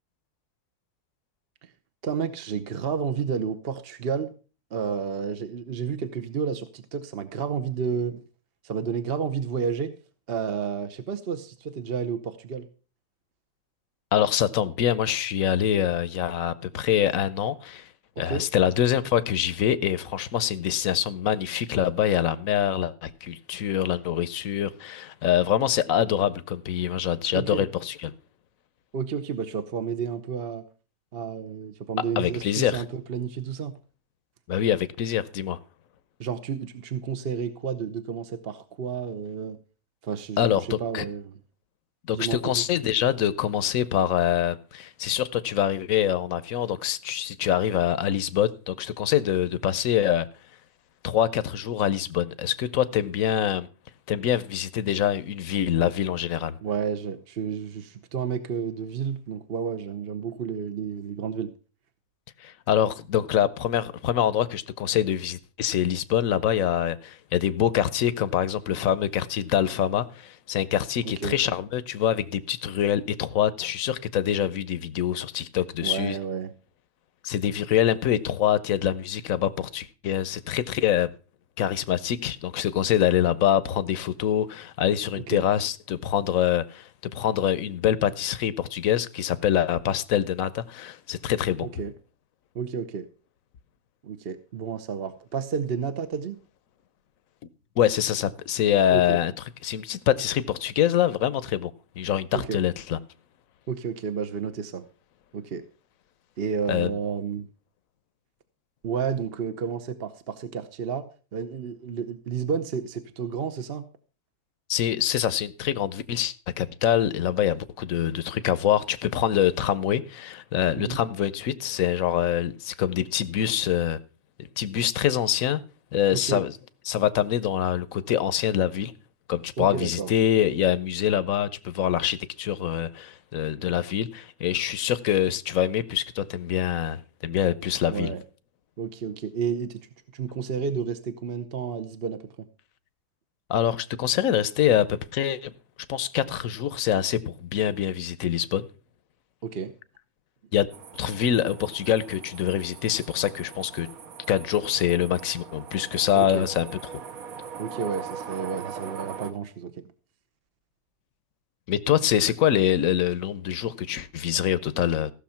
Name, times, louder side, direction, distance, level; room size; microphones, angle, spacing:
voice 1, 2.0-4.3 4.7-8.2 8.6-9.9 10.3-12.7 18.2-18.5 27.3-27.7 28.9-30.6 31.1-33.7 36.2-39.6 40.0-41.3 42.1-42.6 56.6-61.5 71.0-71.4 75.8-76.5 85.2-85.4 91.6-91.9 92.5-93.1 94.0-96.4 98.9-99.2 102.3-102.6 103.7-104.9 105.3-105.6 106.4-107.5 108.8-111.0 111.3-113.8 120.8-121.0 126.1-126.4 129.6-130.1 137.9-138.2 138.8-139.8 140.1-142.3 149.4-149.7 156.1-156.4 157.6-159.8, right 6 dB, 45° right, 0.9 m, -31 dB
voice 2, 14.1-17.9 18.2-28.1 32.2-32.8 34.5-35.6 40.4-41.0 42.1-50.3 51.0-53.7 54.1-56.6 62.4-76.2 77.2-81.1 81.6-91.7 97.8-99.3 99.6-101.7 102.0-103.0 106.7-106.9 114.7-124.0 124.6-125.6 125.9-126.5 126.9-128.9 129.3-138.1 143.5-145.5 145.9-148.7 150.5-150.7 150.9-153.9 154.3-157.0 161.7-165.1, left 10 dB, 60° left, 1.1 m, -25 dB
sound 1, 150.7-159.3, right 7 dB, 65° right, 1.5 m, -41 dB
15.5 x 6.5 x 5.7 m
omnidirectional pair, 1.7 m